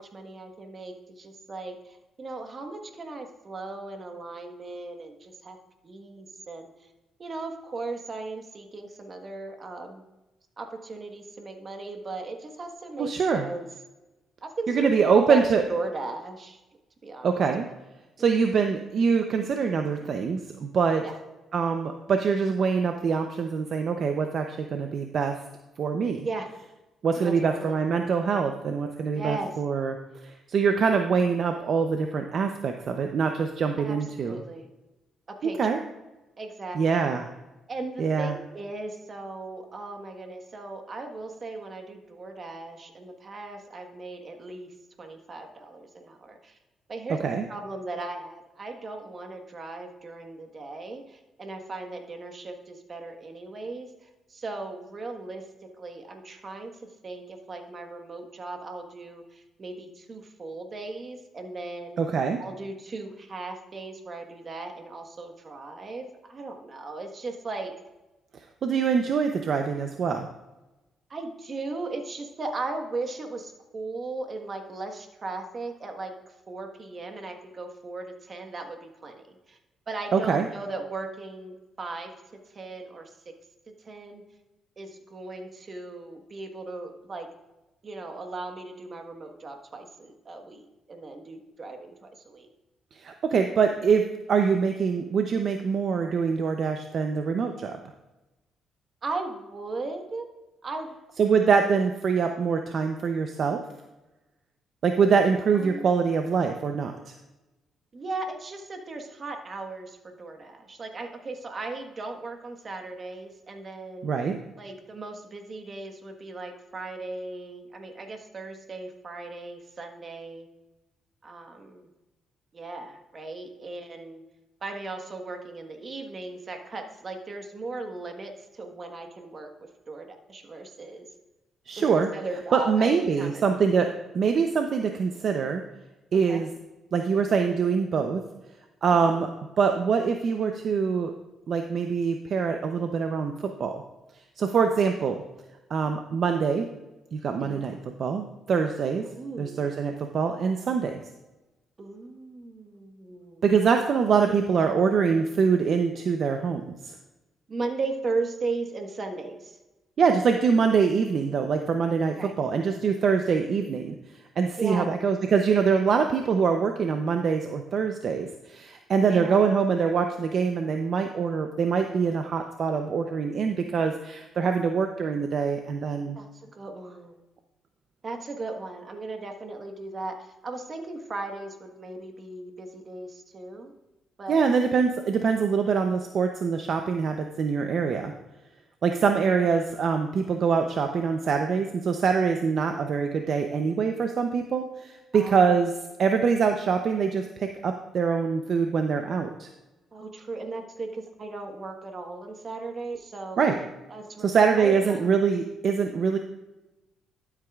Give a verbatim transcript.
much money I can make to just like, you know, how much can I flow in alignment and just have peace? And, you know, of course, I am seeking some other um, opportunities to make money, but it just has to Well, make sure. sense. I've You're gonna considered be going open back to to DoorDash, to be honest. okay. So you've been you considering other things, but, Yeah. um, but you're just weighing up the options and saying, "Okay, what's actually gonna be best for me? Yes. What's gonna be best for my one hundred percent. mental health, and what's gonna be best Yes. for" so you're kind of weighing up all the different aspects of it, not just jumping into Absolutely. A Okay. paycheck. Exactly. Yeah. And the thing Yeah. is, so, oh my goodness. So I will say when I do DoorDash in the past, I've made at least twenty-five dollars an hour. But here's the Okay. problem that I have. I don't want to drive during the day, and I find that dinner shift is better anyways. So realistically, I'm trying to think if like my remote job, I'll do maybe two full days and then Okay. I'll do two half days where I do that and also drive. I don't know. It's just like Well, do you enjoy the driving as well? I do. It's just that I wish it was cool and like less traffic at like four p m and I could go four to ten. That would be plenty. But I don't Okay. know that working five to ten or six to ten is going to be able to like, you know, allow me to do my remote job twice a, a week and then do driving twice a week. Okay, but if are you making would you make more doing DoorDash than the remote job? I would. I So would that then free up more time for yourself? Like, would that improve your um quality of life or not? Yeah, it's just that there's hot hours for DoorDash. Like I okay, so I don't work on Saturdays and then Right? like the most busy days would be like Friday, I mean, I guess Thursday, Friday, Sunday. Um yeah, right? And by me also working in the evenings, that cuts like there's more limits to when I can work with DoorDash versus with this Sure, other but job. I can maybe kind of something to maybe something to consider okay. is, like you were saying, doing both. Um, but what if you were to like maybe pair it a little bit around football? So, for example, um, Monday you've got Monday Mhm. night football. Thursdays there's Ooh. Thursday night football, and Sundays Ooh. because that's when a lot of people are ordering food into their homes. Monday, Thursdays, and Sundays. Yeah, just like do Monday evening though, like for Monday night Okay. football, and just do Thursday evening and see how Yeah. that goes because you know there are a lot of people who are working on Mondays or Thursdays, and then they're Yeah. going home and they're watching the game and they might order, they might be in a hot spot of ordering in because they're having to work during the day and then That's a good one. That's a good one. I'm gonna definitely do that. I was thinking Fridays would maybe be busy days too, yeah, and but then depends it depends a little bit on the sports and the shopping habits in your area. Like some areas, um, people go out shopping on Saturdays, and so Saturday is not a very good day anyway for some people because oh, everybody's out shopping. They just pick up their own food when they're out. oh, true. And that's good because I don't work at all on Saturdays, so Right. that's So really Saturday great. isn't And really isn't really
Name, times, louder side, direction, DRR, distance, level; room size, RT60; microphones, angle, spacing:
voice 1, 0.0-5.6 5.8-6.7 7.2-10.0 10.6-13.6 14.4-16.6 17.0-17.3 17.6-17.7 18.2-18.6 21.0-21.2 26.2-26.5 27.1-27.8 29.1-29.6 33.8-34.7 35.3-35.8 36.4-37.1 37.7-44.7 45.0-46.6 46.9-47.2 47.5-55.5 55.8-62.0 62.4-67.7 71.1-79.6 79.9-82.1 82.5-83.3 83.7-84.2 84.8-87.3 87.8-92.5 99.0-100.3 100.6-101.0 101.7-101.9 105.5-105.9 107.9-114.1 114.6-120.5 121.2-121.9 122.5-124.2 124.6-131.1 131.8-131.9 132.1-133.4 136.3-136.4 138.9-139.1 147.4-147.7 149.1-149.7 151.8-153.4 154.0-155.0 157.5-159.6 162.2-162.3 164.6-164.9 169.0-169.5 176.1-177.2 178.0-183.7 184.2-184.6 195.1-195.4 199.9-203.4 203.9-205.1, right 3 dB, 40° right, 5 dB, 1.4 m, -37 dB
voice 2, 13.0-13.5 14.7-15.6 17.2-17.7 18.2-21.0 21.5-25.3 25.8-26.3 27.0-30.0 30.2-34.4 35.6-35.8 36.7-37.3 38.0-38.3 47.2-47.4 62.0-62.4 68.6-70.3 80.1-80.5 93.0-97.8 101.2-103.6 104.8-107.1 114.0-114.4 131.7-132.1 132.5-135.6 136.1-136.5 136.9-138.2 138.8-139.3 139.6-141.1 141.5-143.8 144.4-145.2 145.7-146.7 147.1-149.1 149.4-151.0 153.4-156.9 160.0-163.9 164.4-176.2 184.3-188.1 188.8-195.7 196.0-199.5 203.4-203.6 204.2-206.2, right 5 dB, 55° right, 5 dB, 0.6 m, -24 dB
12.5 x 8.2 x 2.4 m, 1.0 s
cardioid pair, 90°, 0 cm